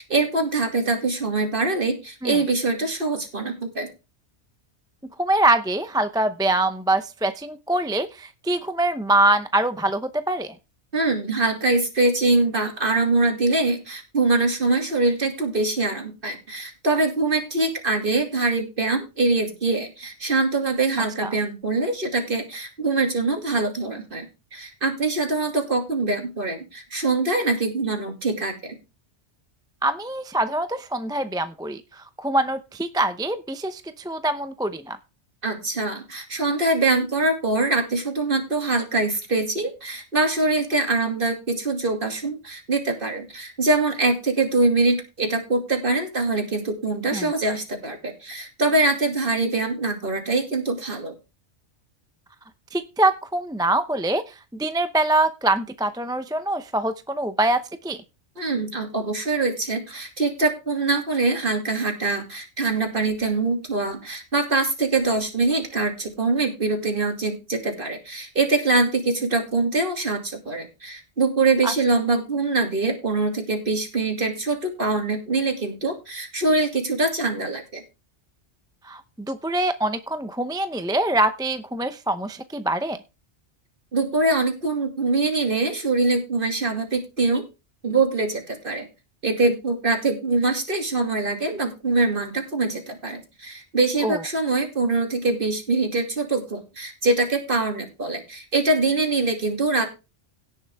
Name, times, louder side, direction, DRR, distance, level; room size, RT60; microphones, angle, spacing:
voice 1, 0.0-3.9 10.9-24.3 24.5-28.8 35.4-51.1 58.4-77.8 83.9-87.4 87.8-88.9 89.2-99.9, right 3 dB, 50° right, 4 dB, 2.7 m, -23 dB
voice 2, 5.2-10.5 21.2-21.3 29.8-35.0 47.1-47.3 52.7-58.0 71.6-71.7 78.8-83.0 94.0-94.2, right 1 dB, 5° right, 10 dB, 0.5 m, -24 dB
17.5 x 6.4 x 3.5 m, 0.28 s
omnidirectional pair, 1.2 m